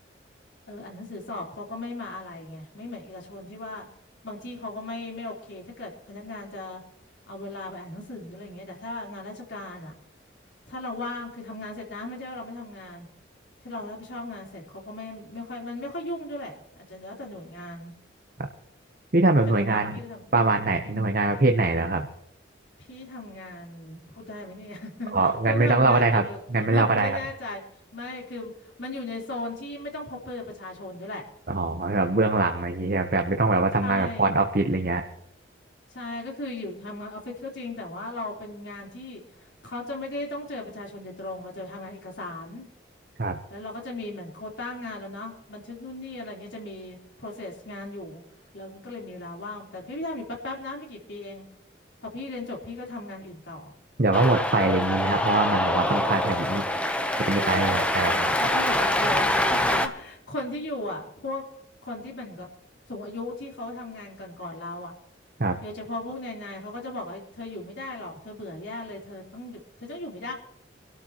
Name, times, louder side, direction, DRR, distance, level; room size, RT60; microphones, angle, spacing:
voice 1, 0.7-3.9 4.2-6.8 7.3-9.9 10.7-13.1 13.6-16.5 16.9-17.9 19.5-21.0 22.8-27.6 27.9-31.2 32.9-33.0 33.8-34.4 35.9-42.7 43.5-48.2 48.5-51.5 52.0-53.7 57.2-61.4 61.8-62.5 62.9-64.9 65.6-70.3, left 2 dB, 75° left, -2 dB, 3.7 m, -37 dB
voice 2, 19.1-20.0 20.3-22.1 25.1-26.2 26.5-27.2 31.5-35.0 43.2-43.4 54.0-56.6 57.2-58.3 65.4-65.6, right 2 dB, 50° right, 5 dB, 0.9 m, -23 dB
Cheering, 54.1-59.9, left 1 dB, 5° left, 0.8 m, -25 dB
26.0 x 13.0 x 3.0 m, 0.74 s
head